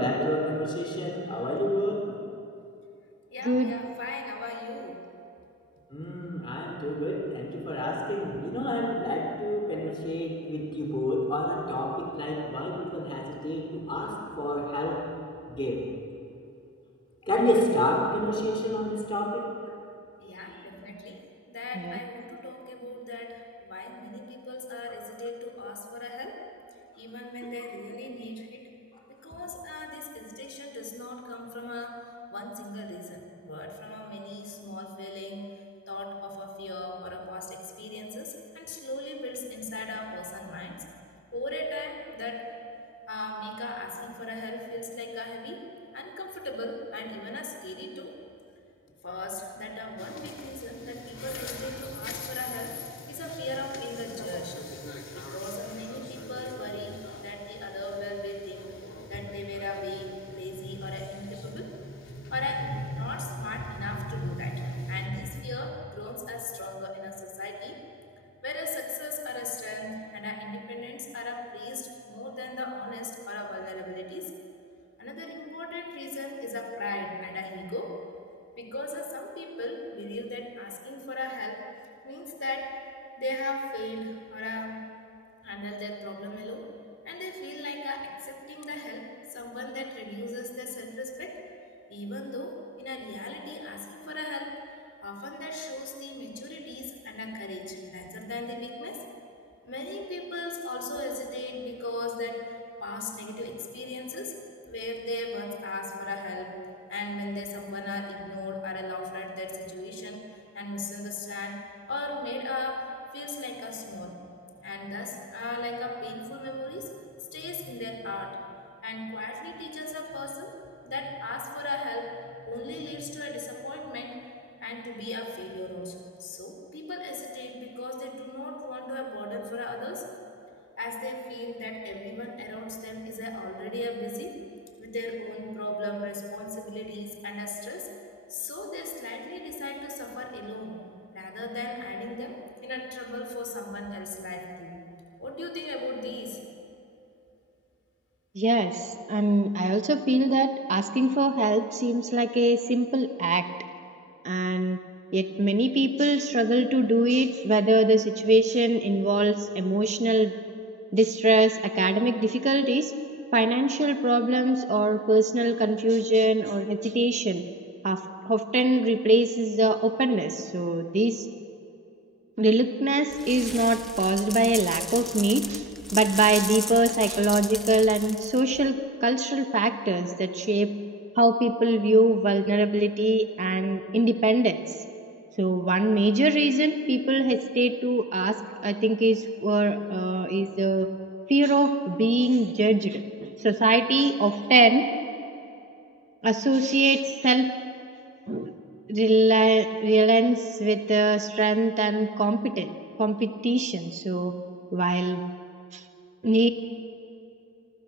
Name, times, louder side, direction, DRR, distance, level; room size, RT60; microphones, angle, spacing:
voice 1, 0.0-2.1 5.9-15.1 15.5-15.8 17.3-19.5 20.5-20.8, left 1 dB, 25° left, 0 dB, 4.1 m, -29 dB
voice 2, 3.3-5.0 17.5-17.6 20.2-21.2 21.5-26.4 27.0-28.7 29.2-35.5 35.9-40.8 41.3-42.5 43.1-45.6 45.9-48.2 49.0-58.7 59.1-67.8 68.4-74.3 75.0-78.0 78.6-81.7 82.0-84.9 85.4-86.7 87.0-91.4 91.9-94.6 95.0-99.0 99.6-102.5 102.8-104.4 104.6-106.5 106.9-110.2 110.5-114.2 114.6-116.9 117.3-118.4 118.8-120.6 120.8-124.2 124.6-130.1 130.8-134.4 134.8-137.9 138.3-140.8 141.1-144.8 145.2-146.4, left 2 dB, 65° left, 4 dB, 4.1 m, -37 dB
sound 1, 50.0-65.1, left 3 dB, 80° left, 3.3 m, -44 dB
voice 3, 148.3-148.8 149.1-153.5 154.2-154.8 155.1-160.3 160.9-162.9 163.3-167.4 167.8-171.2 172.4-175.6 175.9-180.7 181.2-184.6 185.4-190.9 191.3-194.8 196.2-197.5 198.3-198.5 198.9-202.7 203.0-204.3 204.7-205.2 206.2-206.5, right 1 dB, 35° right, 9 dB, 1.2 m, -23 dB
sound 2, 173.1-178.7, left 1 dB, ahead, 0.6 m, -36 dB
28.0 x 25.5 x 7.3 m, 2.8 s
head